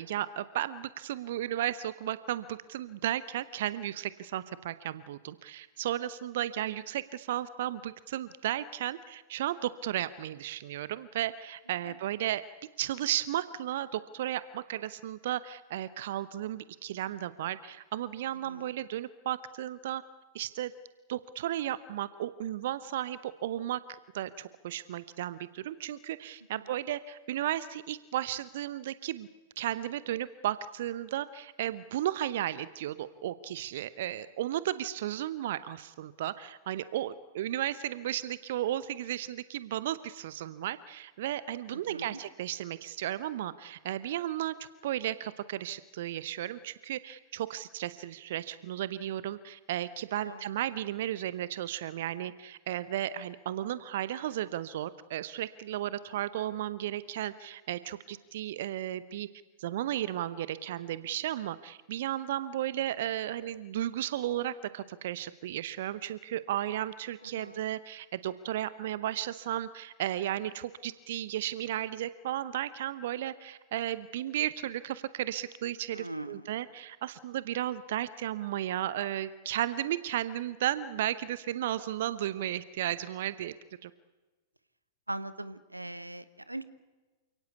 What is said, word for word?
Ya, eee, ben bıktım, bu üniversite okumaktan bıktım derken kendimi yüksek lisans yaparken buldum. Sonrasında ya, yüksek lisanstan bıktım derken şu an doktora yapmayı düşünüyorum ve, eee, böyle bir çalışmakla doktora yapmak arasında, eee, kaldığım bir ikilem de var. Ama bir yandan böyle dönüp baktığında, işte, doktora yapmak, o ünvan sahibi olmak da çok hoşuma giden bir durum. Çünkü ya, böyle üniversiteye ilk başladığımdaki kendime dönüp baktığımda, eee, bunu hayal ediyordu o kişi. Eee, ona da bir sözüm var aslında. Hani, o üniversitenin başındaki o on sekiz yaşındaki bana bir sözüm var ve, hani, bunu da gerçekleştirmek istiyorum ama, eee, bir yandan çok böyle kafa karışıklığı yaşıyorum. Çünkü çok stresli bir süreç, bunu da biliyorum, eee, ki ben temel bilimler üzerinde çalışıyorum. Yani, eee, ve, hani, alanım hâlihazırda zor. Eee, sürekli laboratuvarda olmam gereken, eee, çok ciddi, eee, bir zaman ayırmam gereken de bir şey ama bir yandan, böyle, eee, hani, duygusal olarak da kafa karışıklığı yaşıyorum. Çünkü ailem Türkiye'de, e, doktora yapmaya başlasam, eee, yani, çok ciddi yaşım ilerleyecek falan derken, böyle, eee, bin bir türlü kafa karışıklığı Hımm. içerisinde aslında biraz dert yanmaya, eee, kendimi kendimden belki de senin ağzından duymaya ihtiyacım var diyebilirim. Anladım. Eee, ya, önce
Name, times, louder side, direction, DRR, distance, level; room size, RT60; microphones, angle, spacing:
voice 1, 0.0-12.4 12.8-20.0 20.3-20.7 21.1-23.8 24.1-29.3 29.6-44.5 44.8-59.3 59.6-83.5 83.8-83.9, right 12 dB, 55° right, 16 dB, 0.8 m, -34 dB
voice 2, 18.4-18.8 26.5-26.8 41.7-42.2 50.2-50.5 67.2-67.6 75.9-76.5 85.1-86.6, right 1 dB, 85° right, 15 dB, 1.1 m, -41 dB
28.5 x 17.5 x 8.4 m, 1.3 s
figure-of-eight pair, 95°, 0 cm